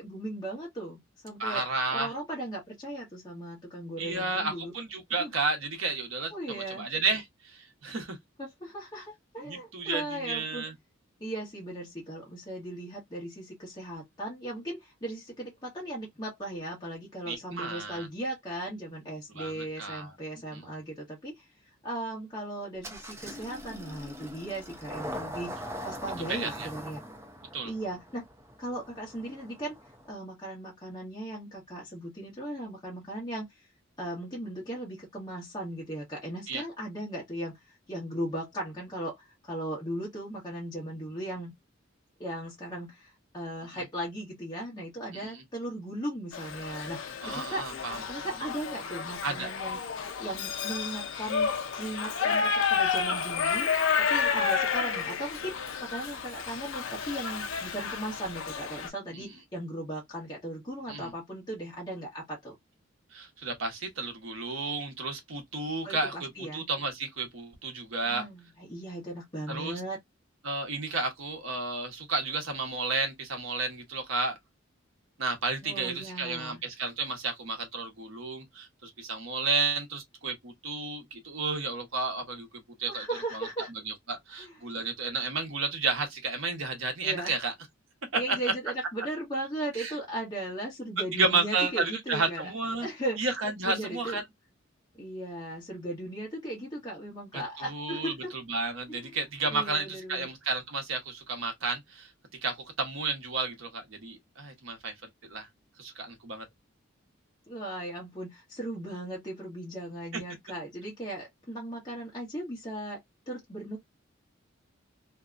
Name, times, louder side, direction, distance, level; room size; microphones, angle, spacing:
voice 1, 0.0-1.6 1.9-4.7 5.2-5.3 6.3-6.9 8.4-10.6 11.2-21.4 21.8-25.6 25.8-27.0 27.6-28.2 28.6-29.8 30.1-33.5 34.0-41.5 42.2-47.6 48.1-49.8 50.2-51.5 51.8-62.6 65.8-66.6 68.0-70.0 75.6-76.6 82.9-83.7 84.3-84.6 87.0-87.3 88.1-92.5 92.8-93.2 93.6-94.2 95.0-98.3 98.9-99.2 99.5-100.3 107.5-113.0 113.3-113.8, right 1 dB, 20° left, 1.0 m, -37 dB
voice 2, 1.4-2.1 4.0-8.2 9.4-10.7 17.2-18.1 19.3-20.1 20.5-20.8 26.3-26.7 27.5-27.7 36.5-36.6 45.1-45.4 47.2-48.0 49.2-49.5 59.1-59.3 60.9-61.1 63.1-68.3 69.5-69.8 70.4-74.4 75.2-83.0 83.3-83.4 83.9-87.5 88.1-88.4 89.7-90.0 91.1-92.9 93.2-94.2 97.3-98.1 98.5-102.1 102.4-104.9 105.3-105.5 105.8-106.4 110.1-110.2, right 3 dB, 80° right, 1.0 m, -32 dB
Engine starting, 22.8-30.1, equal, 15° right, 0.6 m, -42 dB
Shout / Livestock farm animals working animals, 46.3-58.9, left 6 dB, 70° left, 0.6 m, -30 dB
2.7 x 2.2 x 2.4 m
head